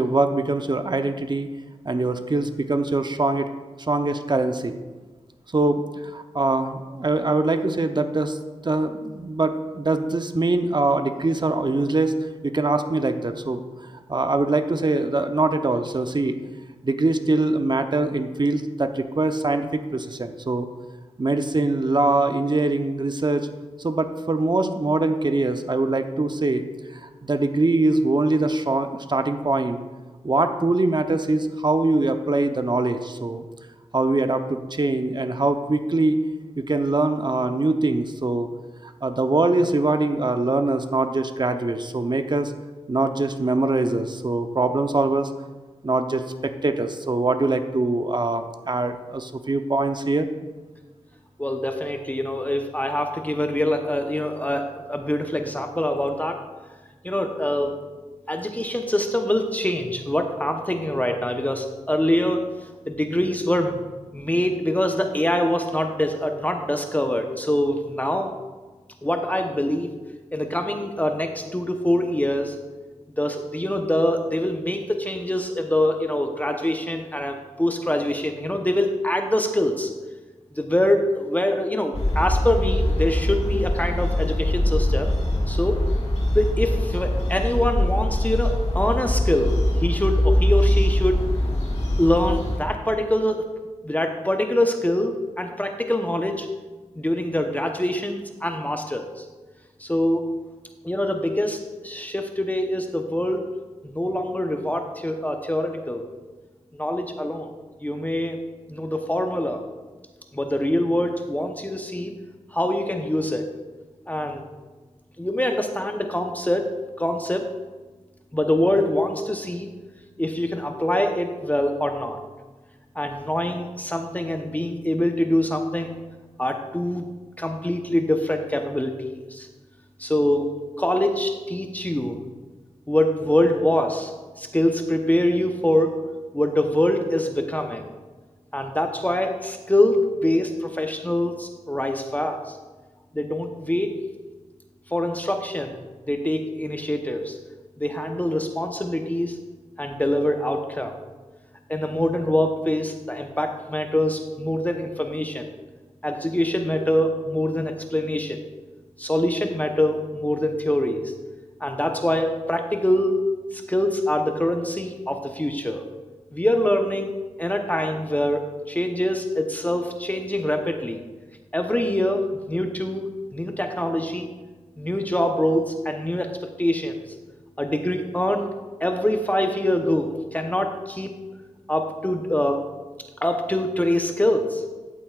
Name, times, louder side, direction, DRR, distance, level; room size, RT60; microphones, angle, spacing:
voice 1, 0.0-1.5 1.8-3.5 3.9-4.8 5.5-5.8 6.1-8.4 8.6-12.1 12.4-13.6 14.1-16.4 16.8-20.7 21.2-23.5 23.8-26.6 27.0-29.8 30.2-33.4 33.9-36.2 36.6-38.5 38.8-42.5 42.9-45.3 45.8-46.2 46.6-50.3, right 2 dB, 40° right, 8 dB, 0.8 m, -23 dB
voice 2, 51.4-56.4 57.0-57.8 58.3-62.4 62.9-63.9 64.1-68.3 69.0-69.9 70.3-72.6 73.1-79.9 80.5-85.1 85.5-85.8 86.3-91.2 92.0-93.4 93.8-96.5 96.9-99.2 99.8-100.2 100.8-103.4 103.8-106.1 106.7-107.5 107.8-108.4 108.7-109.6 110.3-112.1 112.5-113.4 114.1-114.4 115.2-116.7 117.0-117.4 118.3-119.7 120.2-122.2 122.9-126.0 126.4-127.0 127.4-129.5 130.0-132.2 132.9-134.1 134.4-135.9 136.3-137.8 138.5-142.6 143.1-143.9 144.9-145.7 146.1-147.4 147.8-149.4 149.8-150.9 151.7-155.4 156.0-158.4 159.0-161.1 161.6-163.2 163.5-165.9 166.3-167.1 167.4-171.0 171.5-174.3 174.8-176.3 176.6-177.0 177.6-178.5 178.8-181.1 181.7-182.6 183.2-184.6, left 1 dB, 15° left, 4 dB, 0.9 m, -24 dB
sound 1, 81.9-92.6, left 1 dB, 65° left, 2.1 m, -22 dB
11.5 x 8.4 x 2.4 m, 1.3 s
cardioid pair, 40°, 12 cm